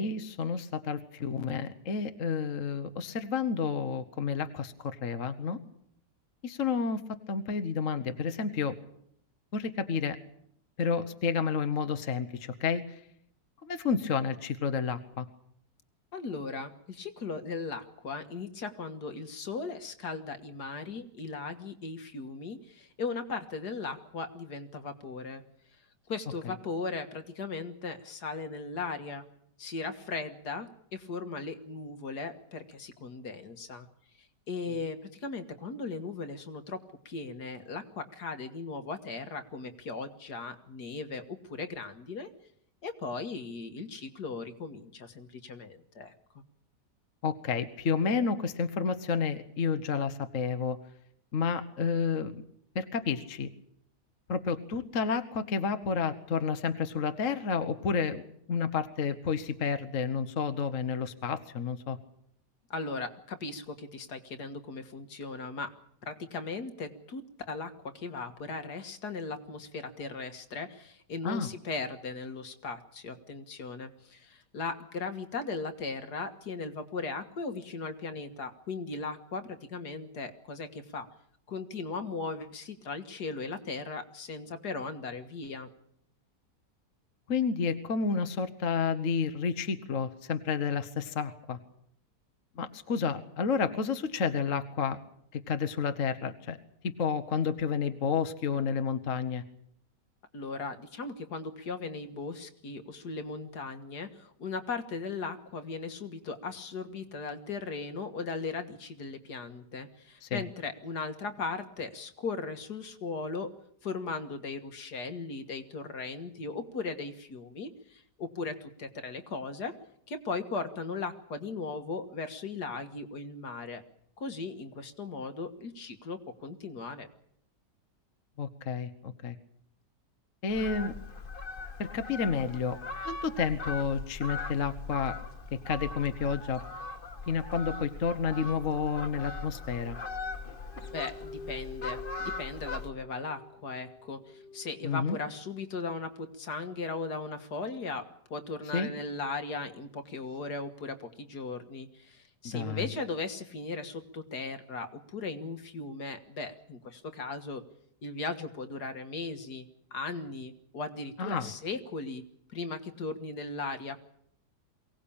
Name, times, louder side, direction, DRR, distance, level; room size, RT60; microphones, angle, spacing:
voice 1, 0.0-5.6 6.4-7.0 7.3-8.7 9.5-10.2 10.8-13.0 13.6-15.3 47.2-50.8 51.3-52.4 52.7-53.5 54.3-58.2 58.5-62.0 71.2-71.5 87.3-91.6 92.6-95.0 95.3-96.6 96.8-99.4 110.2-110.4 128.4-129.3 130.4-130.9 131.8-132.8 133.0-135.2 135.5-136.6 137.3-140.0 144.8-145.2 148.7-148.9 152.4-152.9 161.2-161.5, left 6 dB, 50° left, 9 dB, 1.4 m, -30 dB
voice 2, 16.1-25.4 26.1-29.2 29.6-33.9 34.5-36.8 37.1-42.3 42.8-46.1 62.7-65.7 66.0-67.2 67.5-81.1 81.5-85.7 100.3-113.5 113.8-119.7 120.1-123.8 124.2-127.1 140.9-157.6 158.0-162.2 162.5-164.0, left 4 dB, 65° left, 9 dB, 2.1 m, -38 dB
Fowl, 130.5-142.9, left 3 dB, 30° left, 1.7 m, -40 dB
sound 1, 139.7-145.4, left 3 dB, 40° right, 2.6 m, -48 dB
23.0 x 18.0 x 8.7 m, 0.71 s
omnidirectional pair, 1.9 m